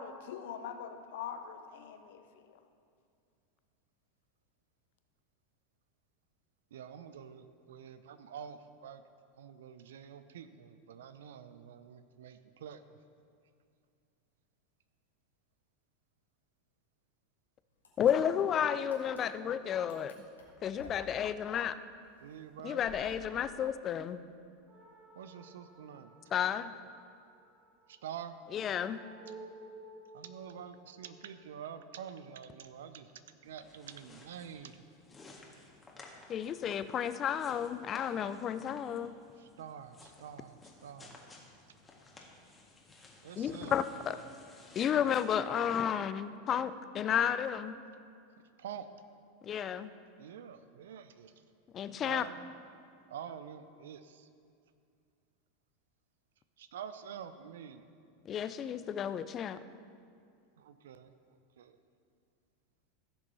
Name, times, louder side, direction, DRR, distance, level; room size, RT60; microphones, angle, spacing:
voice 1, 0.0-2.6, left 7 dB, 65° left, 8 dB, 0.8 m, -43 dB
voice 2, 6.7-9.0 9.4-12.8 22.2-22.9 25.1-26.1 27.9-28.4 30.1-33.1 33.4-34.8 39.4-41.2 43.2-44.4 48.6-48.9 50.2-51.4 52.0-52.5 53.1-54.3 56.6-57.8 60.6-61.8, right 8 dB, 70° right, 11 dB, 0.6 m, -47 dB
sound 1, 17.7-23.1, left 1 dB, 85° left, 1.8 m, -56 dB
voice 3, 18.0-20.1 20.6-21.7 22.6-24.2 26.3-26.7 28.5-29.0 36.3-39.2 43.4-44.2 44.8-47.8 49.4-49.9 51.7-52.2 58.3-59.6, left 9 dB, 35° left, 13 dB, 0.5 m, -32 dB
sound 2, 24.7-33.5, right 2 dB, 30° right, 3.1 m, -56 dB
sound 3, 33.4-45.8, left 3 dB, 15° left, 1.8 m, -57 dB
16.0 x 6.9 x 4.1 m, 2.3 s
figure-of-eight pair, 85°, 0 cm